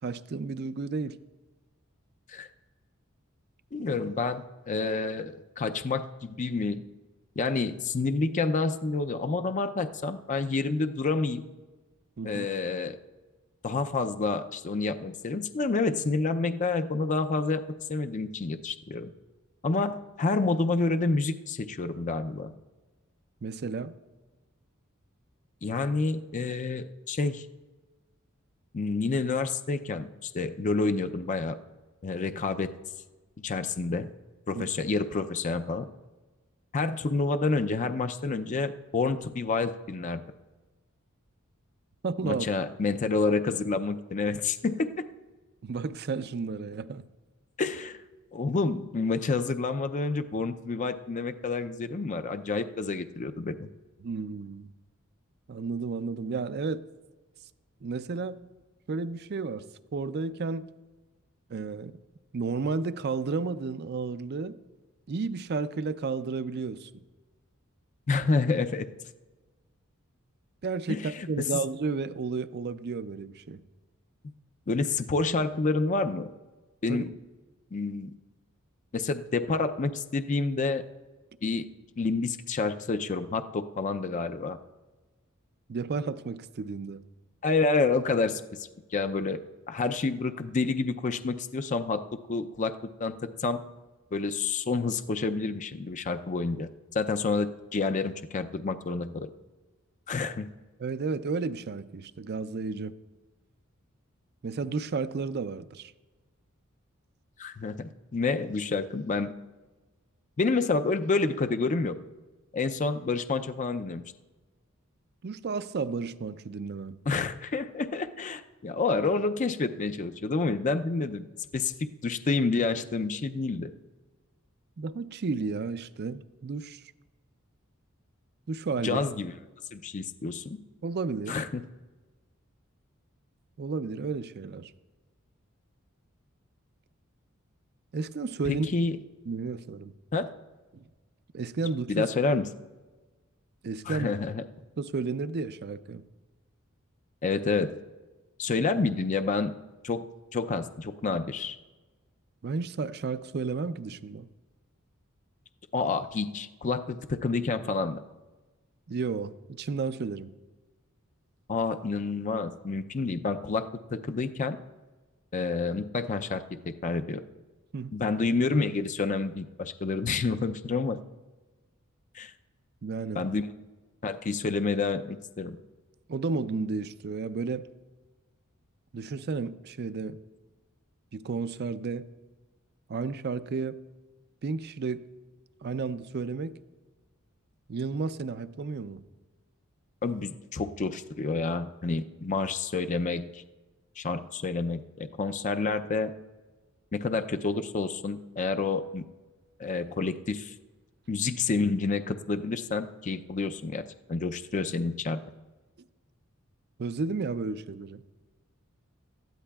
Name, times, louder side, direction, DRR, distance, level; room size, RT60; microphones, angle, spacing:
voice 1, 0.0-1.2 12.2-12.5 23.4-23.9 34.5-34.7 42.0-42.5 45.6-47.0 54.0-54.7 55.5-56.9 57.8-58.4 58.9-59.6 59.9-60.7 61.5-62.0 62.3-64.5 65.1-66.9 70.6-73.6 76.9-77.0 85.7-87.0 100.8-102.9 104.4-105.9 115.2-117.0 124.8-126.8 128.5-129.0 130.8-131.4 133.6-134.7 137.9-138.7 139.3-139.9 140.7-140.8 141.3-142.4 143.6-144.2 144.8-146.0 152.4-154.3 158.9-160.3 167.7-167.9 172.8-173.2 176.1-177.7 178.9-180.2 181.1-182.1 182.9-183.8 184.4-185.1 185.6-186.6 187.7-189.0 206.8-208.0, right 4 dB, 50° right, 13 dB, 0.5 m, -32 dB
voice 2, 3.7-6.8 7.4-11.4 12.2-13.0 13.6-17.6 17.9-19.1 19.6-22.5 25.6-27.5 28.7-31.6 32.0-32.7 33.4-34.1 34.5-35.8 36.7-40.2 42.2-45.1 47.6-48.0 48.3-53.7 68.1-68.9 70.9-71.5 74.7-76.3 76.8-77.1 77.7-78.1 78.9-80.8 81.4-81.7 82.0-84.6 87.4-89.4 89.7-92.0 92.3-92.7 93.0-93.6 94.1-99.3 100.1-100.5 107.4-109.3 110.4-112.0 112.5-114.0 117.1-121.3 121.5-123.7 128.8-129.3 129.7-130.4 131.3-131.6 138.4-139.0 140.1-140.3 141.9-142.4 143.9-144.4 147.2-147.7 148.4-149.5 149.8-151.6 155.7-158.0 161.5-164.6 165.3-167.2 167.9-171.0 172.1-172.3 173.1-173.5 174.0-175.6 190.0-193.4 194.0-196.1 196.9-199.0 199.6-200.5 201.1-203.8 204.1-205.2, left 3 dB, 35° left, 9 dB, 0.5 m, -29 dB
18.5 x 13.0 x 2.3 m, 1.2 s
head